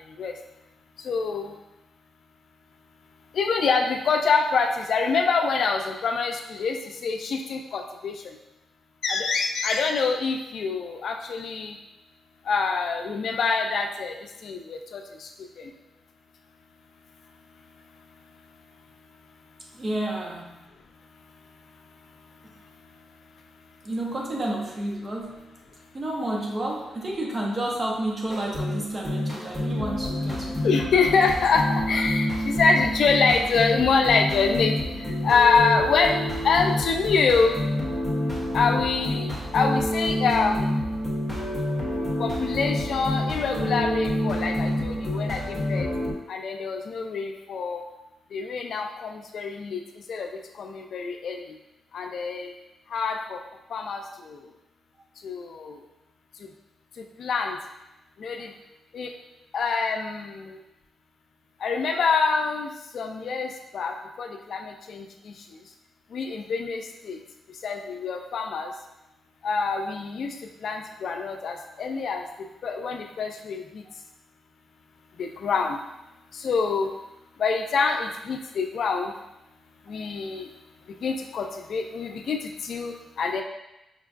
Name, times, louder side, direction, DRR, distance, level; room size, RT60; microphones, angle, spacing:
voice 1, 1.0-1.5 3.3-6.8 7.0-8.1 9.0-11.7 12.5-14.1 14.4-15.3 15.6-15.7 30.6-34.7 35.2-36.1 36.4-37.6 38.5-39.3 39.5-40.7 42.2-45.9 46.3-47.8 48.3-49.8 50.1-50.3 50.6-51.3 51.9-52.5 52.9-53.4 53.7-54.0 54.3-54.4 55.2-55.8 57.2-57.6 58.2-58.5 58.9-59.1 59.5-60.6 61.6-62.7 62.9-65.0 66.1-67.2 67.6-68.7 69.4-70.3 70.6-72.2 72.6-73.6 75.2-75.8 76.4-76.9 77.4-79.1 79.9-80.4 81.0-82.4 82.6-83.4, left 4 dB, 65° left, 3 dB, 0.4 m, -25 dB
voice 2, 19.7-20.6 23.8-25.5 25.9-31.2, right 1 dB, 35° right, -1 dB, 0.8 m, -31 dB
sound 1, 28.3-46.1, left 1 dB, 10° right, 0.9 m, -28 dB
5.1 x 2.3 x 2.5 m, 0.94 s
cardioid pair, 90°, 0 cm